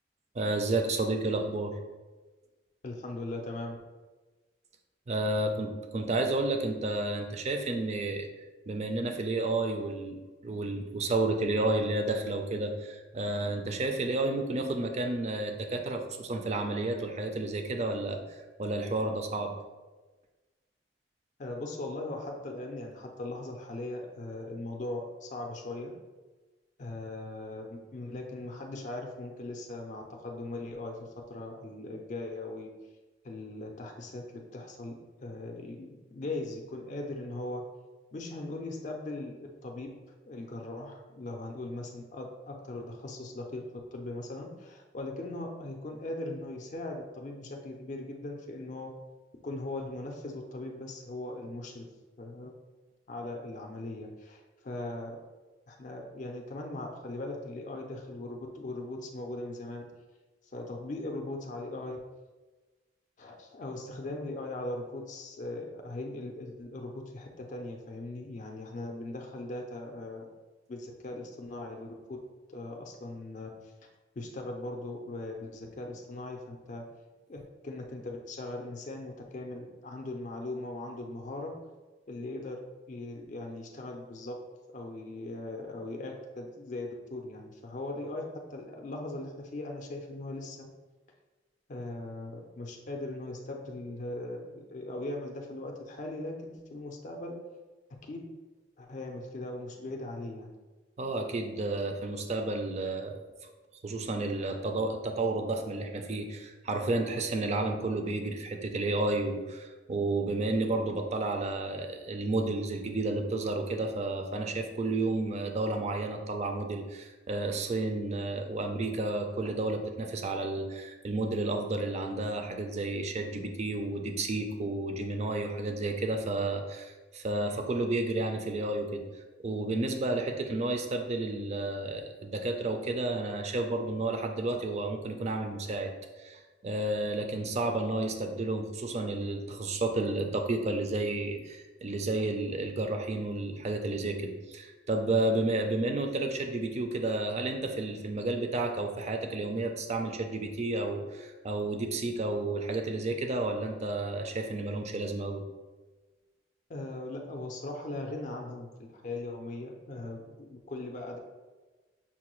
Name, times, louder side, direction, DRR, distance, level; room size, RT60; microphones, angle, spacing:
voice 1, 0.3-1.8 5.1-8.3 8.7-19.5 101.0-103.2 103.8-129.0 129.4-135.9 136.2-155.4, right 2 dB, 35° right, 5 dB, 0.4 m, -31 dB
voice 2, 2.8-3.8 21.4-25.9 26.8-32.7 33.2-37.6 38.1-39.9 40.3-43.6 43.9-48.9 49.4-51.9 52.2-52.5 53.1-55.2 55.7-59.9 60.5-62.0 63.2-70.3 70.7-72.2 72.5-73.7 74.2-76.8 77.3-81.5 82.1-82.6 82.9-84.4 84.7-90.7 91.7-97.4 98.0-98.2 98.8-100.5 156.7-161.2, left 2 dB, 45° left, 1 dB, 0.4 m, -39 dB
5.7 x 2.2 x 3.0 m, 1.2 s
head